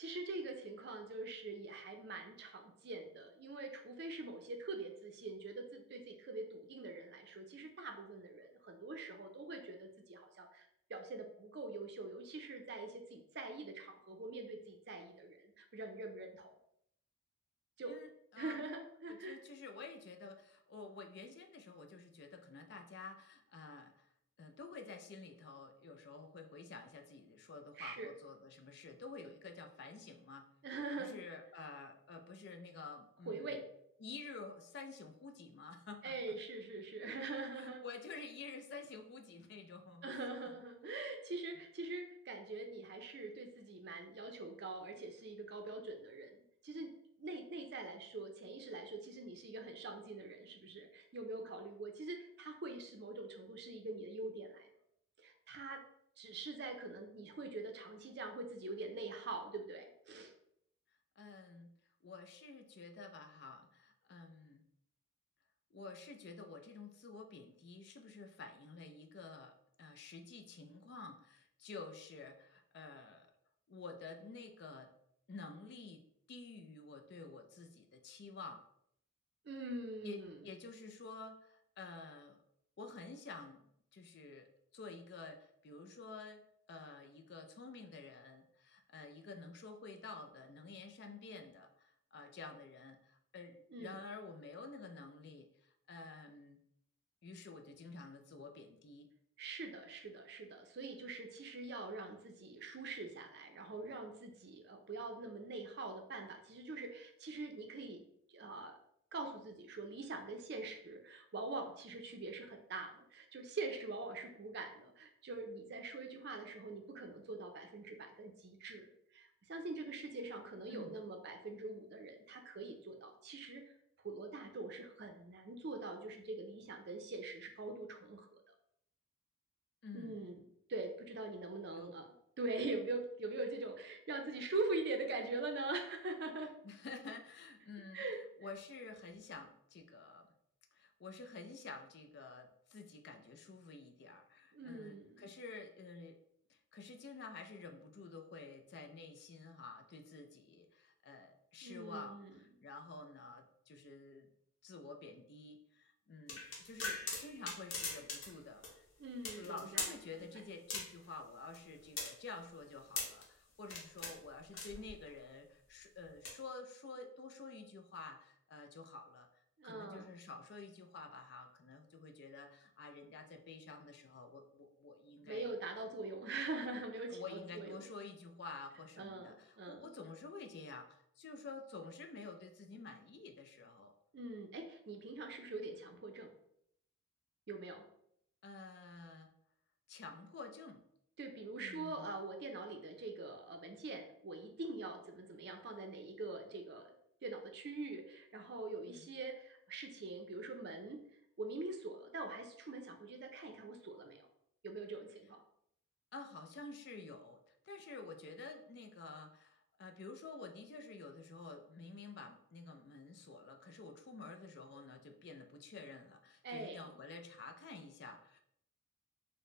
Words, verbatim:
其实这个情况就是也还蛮常见的，因为除非是某些特别自信，觉得自对自己特别笃定的人来说，其实大部分的人很多时候都会觉得自己好像表现得不够优秀，尤其是在一些自己在意的场合或面对自己在意的人，不知道你认不认同？就嗯，呃，我就就是我也觉得，我我原先的时候，我就是觉得可能大家，呃，呃，都会在心里头，有时候会回想一下自己说的话或是。做的什么事，都会有一个叫反省嘛。不是，呃，呃，不是那个，嗯，回味。一日三省乎己吗？哎，是是是。我就是一日三省乎己那种。其实其实感觉你还是对自己蛮要求高，而且是一个高标准的人。其实内内在来说，潜意识来说，其实你是一个很上进的人，是不是？你有没有考虑过，其实它会是某种程度是一个你的优点来的。它只是在可能你会觉得长期这样会自己有点内耗，对不对？嗯，我是觉得吧哈，嗯，我是觉得我这种自我贬低是不是反映了一个，呃，实际情况，就是，呃，我的那个能力低于我对我自己的期望。也嗯。也就是说，呃，我很想就是做一个，比如说，呃，一个聪明的人，呃，一个能说会道的、能言善辩的，呃，这样的人。呃，然嗯。而我没有那个能力，嗯，于是我就经常地自我贬低。是的是的是的，所以就是其实要让自己舒适下来，然后让自己，呃，不要那么内耗的办法，其实就是其实你可以，呃，告诉自己说理想跟现实往往其实区别是很大的，就现实往往是骨感的，就是你在说一句话的时候，你不可能做到百分之百的极致。我相信这个世界上可能有那嗯。么百分之五的人，他可以做到，其实普罗大众是很难做到，就是这个理想跟现实是高度重合的。嗯。嗯，对，不知道你能不能有。呃，对，有没有有没有这种让自己舒服一点的感觉了呢？嗯，我是很想这个我是很想这个自己感觉舒服一点儿。嗯，可嗯。是呃，可是经常还是忍不住地会在内心哈，对自己，呃，失望，嗯。然后呢，就是自我贬低。嗯，就是经常会是忍不住的，嗯，老是会明白觉得这明白。件这句话我要是这个这样说就好了，或者是说我要是对那个人说呃，说说多说一句话，呃，就好了。可能就是嗯。少说一句话吧哈，可能就会觉得，啊，人家在悲伤的时候，我我我应该没有达到作用，没有起我应该到作用。多说一句话啊或什么的，嗯，我我嗯。总是会这样，就是说总是没有对自己满意的时候。嗯，诶，你平常是不是有点强迫症？有没有？呃，强迫症，对，比如说，嗯。呃，我电脑里的这个，呃，文件，我一定要怎么怎么样放在哪一个这个电脑的区域，然后有一嗯。些事情，比如说门，我明明锁了，但我还是出门想回去再看一看我锁了没有，有没有这种情况？啊，好像是有，但是我觉得那个呃，比如说我的确是有的时候明明把那个门锁了，可是我出门儿的时候呢，就变得不确认了，就一定要哎。回来查看一下。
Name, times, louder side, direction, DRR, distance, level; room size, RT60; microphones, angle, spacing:
voice 1, 0.0-16.5 17.8-17.9 18.4-19.4 27.8-28.1 30.6-31.2 33.3-33.6 36.0-37.8 40.0-46.9 47.2-54.7 55.2-55.8 56.2-60.3 79.4-80.4 93.7-94.0 99.4-108.0 108.3-108.8 109.1-123.7 124.0-128.4 129.9-130.4 130.7-132.1 132.4-136.5 137.9-138.2 144.5-145.3 151.6-152.4 159.0-159.9 169.6-170.1 175.2-177.9 179.0-179.9 184.1-186.3 187.5-187.8 191.2-196.9 197.2-201.0 201.4-204.3 204.6-205.4 216.4-217.0, right 3 dB, 55° right, 5 dB, 0.5 m, -44 dB
voice 2, 17.9-18.6 19.1-24.1 24.4-30.5 31.0-33.6 34.0-36.1 37.5-40.2 40.5-40.6 61.2-61.7 62.0-64.6 65.7-73.3 73.7-74.9 75.3-78.6 80.0-82.4 82.8-84.5 84.7-96.6 97.2-99.1 120.7-121.0 129.8-130.2 131.7-131.9 136.6-138.0 138.4-140.3 140.7-146.2 146.5-154.3 154.6-158.8 159.4-169.3 169.6-175.5 177.1-183.9 188.4-189.3 189.9-190.8 191.6-192.1 198.9-199.1 206.1-207.4 207.6-218.4, left 4 dB, 55° left, 5 dB, 0.4 m, -51 dB
sound 1, 156.3-158.4 158.6-158.7 159.2-160.0 160.7-161.1 161.5-163.2 163.6-164.1 164.5-165.1 166.0-166.3, left 3 dB, 75° left, 0.9 m, -41 dB
4.1 x 2.1 x 3.1 m, 0.71 s
head